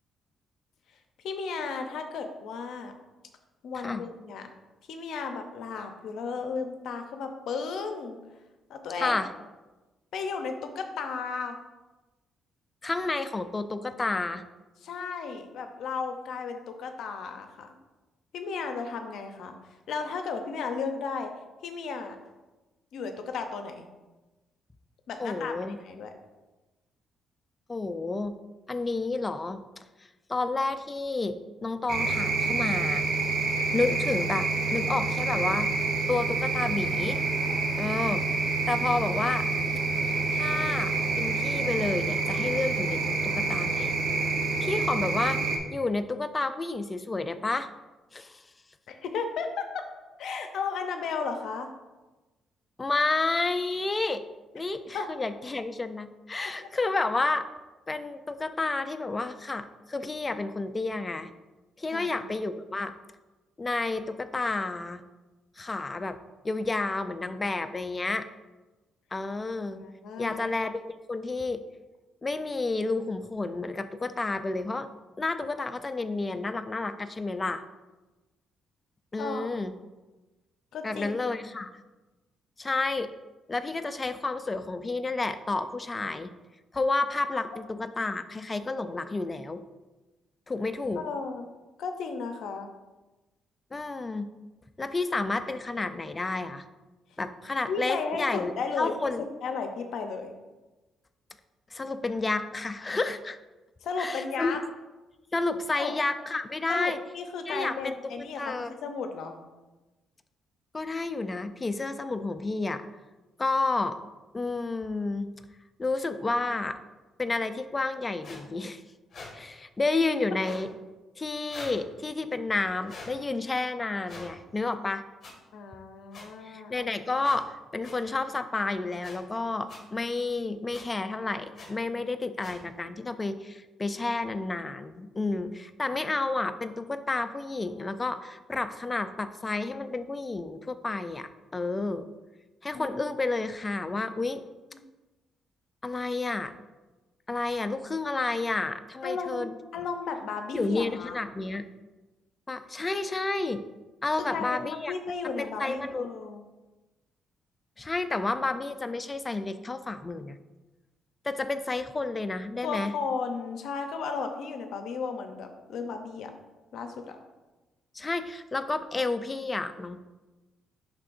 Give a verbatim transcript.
พี่เมียถ้าเกิดว่าวันหนึ่งค่ะอะพี่เมียแบบหลับอยู่แล้วลืมตาขึ้นมาปึ้งแล้วตัวเองค่ะไปอยู่ในตุ๊กตาข้างในของตัวตุ๊กตาใช่แบบเรากลายเป็นตุ๊กตาค่ะพี่เมียจะทำไงคะแล้วถ้าเกิดว่าพี่เมียเลือกได้พี่เมียอยู่ในตุ๊กตาตัวไหนแบบหโหน้าตาเป็นยังไงด้วยโหอันนี้เหรอตอนแรกที่น้องตองถามเข้ามานึกถึงแบบนึกออกแค่แบบว่าตัวตุ๊กตาบีเออแต่พอบอกว่าถ้าเป็นพี่ไปเลยเนี่ยจะให้เลือกอยู่ในตุ๊กตาไหนพี่ขอแบบว่าอยู่ในตุ๊กตาผู้หญิงสวยๆได้ปะเอาแอนนาเบลเหรอคะไม่นี่คืออยากแกล้งฉันนะ คือแบบว่าเป็นตุ๊กตาที่แบบว่าค่ะคือพี่อะเป็นคนเตี้ยไงพี่ก็อยากไปอยู่แบบว่าในตุ๊กตาขาแบบยาวๆเหมือนนางแบบอะไรเงี้ยเอออ่อยากจะแลาดูเป็นคนที่ไม่มีรูขุมขนเหมือนกับตุ๊กตาไปเลยเพราะหน้าตุ๊กตาเขาจะเนียนๆน่ารักน่ารักกันใช่ไหมล่ะอืก็มก็จริงแบบนั้นเลยค่ะ ใช่ แล้วพี่ก็จะใช้ความสวยของพี่นี่แหละต่อผู้ชาย เพราะว่าภาพลักษณ์เป็นตุ๊กตาใครๆก็หลงรักอยู่แล้ว ถูกไม่ถูเอก อก็จริงนะคะอืมแล้วพี่สามารถเป็นขนาดไหนได้อะแบบขนาดพี่ไปเล็กใหญ่ให้สุดได้เลเท่าคนยพี่สุดแค่ไหนพี่ไปเลยสรุปเป็นยักษ์ค่ะ สรุปเป็น สรุปยักษ์สรุปไซส์ยักษ์ค่ะไม่ได้สรุปพี่คือกลายเป็นพี่อยากเป็นตุ๊ไอ้นี่กตา ค่ะพี่สมุทรเหรอก็ได้อยู่นะผีเสื้อสมุทรของพี่อ่ะก็อืมรู้สึกว่าเป็นอะไรที่กว้างใหญ่ดีได้ยืนอยู่ในที่ที่ที่เป็นน้ำได้ยืนแช่นานไงนึกออกปะอ่าไหนๆก็เป็นคนชอบสปาอยู่แล้วแล้วก็ไม่ไม่แคร์เท่าไหร่ไม่ไม่ได้ติดอะไรกับการที่เราไปไปแช่นานๆอืมแต่ไม่เอาอ่ะเป็นตุ๊กตาผู้หญิงแล้วก็ปรับขนาดปรับไซส์ให้มันเป็นผู้หญิงทั่วไปอ่ะเออให้คนอึ้งไปเลยค่ะว่าอุ๊ยอะไรอ่ะอะไรอ่ะลูกครึ่งอะไรอ่ะทำไมเธออารมณ์อารมณ์แบบบาร์บี้ผิวเนียนขอะค่ะนาดเนี้ยปะใช่ใช่เอาคือกแบบลายเป็นว่าบาร์บี้อ่ะพี่ไปอยู่ในมันเป็นไซส์มนุษย์ บาร์บี้เวิลด์ใช่แต่ว่าบาร์บี้จะไม่ใช่ไซส์เล็กเท่าฝ่ามือนะแต่จะเป็นไซส์คนเลยนะได้ไหมตัวคนใช่ก็อารมณ์แบบพี่อยู่ในบาร์บี้เวิลด์เหมือนแบบเรื่องบาร์บี้อะล่าสุดอะใช่แล้วก็เอวพี่อ่ะน้อง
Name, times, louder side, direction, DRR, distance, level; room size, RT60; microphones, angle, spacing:
voice 1, 1.2-2.9 3.6-4.5 4.9-8.2 8.7-9.2 10.1-11.6 14.8-17.7 18.3-19.6 19.9-21.3 21.6-22.2 22.9-23.9 25.1-26.1 48.9-49.6 50.2-51.7 54.9-55.1 61.9-62.4 69.7-70.5 79.2-79.6 80.7-81.2 91.0-91.5 91.8-92.7 97.7-100.3 103.8-104.6 105.8-105.9 106.7-109.4 125.5-126.8 142.7-143.0 144.7-144.8 149.0-151.2 154.2-156.4 162.6-166.3 166.7-167.2, left 5 dB, 75° left, 6 dB, 0.7 m, -34 dB
voice 2, 3.7-4.1 9.0-9.3 12.8-14.4 25.2-25.8 27.7-28.4 28.7-29.8 30.3-33.0 33.7-35.7 36.1-37.2 37.8-38.2 38.7-39.5 40.3-43.9 44.6-45.4 45.7-47.7 48.1-48.4 52.8-54.2 54.5-57.5 57.9-61.3 61.8-62.9 63.6-65.0 65.6-66.2 66.4-68.3 69.1-69.8 70.2-70.8 71.1-71.6 72.2-74.9 75.2-77.6 79.1-79.7 80.8-81.7 82.6-83.1 83.5-86.3 86.7-89.6 90.5-91.0 93.7-94.3 94.8-96.6 97.2-99.2 101.7-103.4 104.0-104.5 105.3-107.0 107.5-108.7 110.7-112.9 113.4-114.0 114.3-115.3 115.8-116.8 117.2-118.8 119.3-120.7 121.2-125.0 126.4-142.1 142.6-144.4 145.8-146.5 147.3-149.5 150.5-151.7 152.5-153.6 154.0-154.9 155.4-156.1 157.8-160.4 161.2-162.9 167.9-170.0, left 3 dB, 25° left, 11 dB, 0.4 m, -30 dB
sound 1, 31.9-45.6, right 3 dB, 65° right, 1.0 m, -28 dB
sound 2, 118.2-118.4 119.1-119.3 120.3-120.7 121.5-121.8 122.9-123.1 124.0-124.3 125.2-125.3 126.1-126.2 127.2-127.4 127.8-127.9 129.0-129.2 129.7-129.8 130.7-130.8 131.5-131.7 132.4-132.6, left 3 dB, 45° left, 1.8 m, -43 dB
10.5 x 3.6 x 2.6 m, 1.1 s
cardioid pair, 90°, 0 cm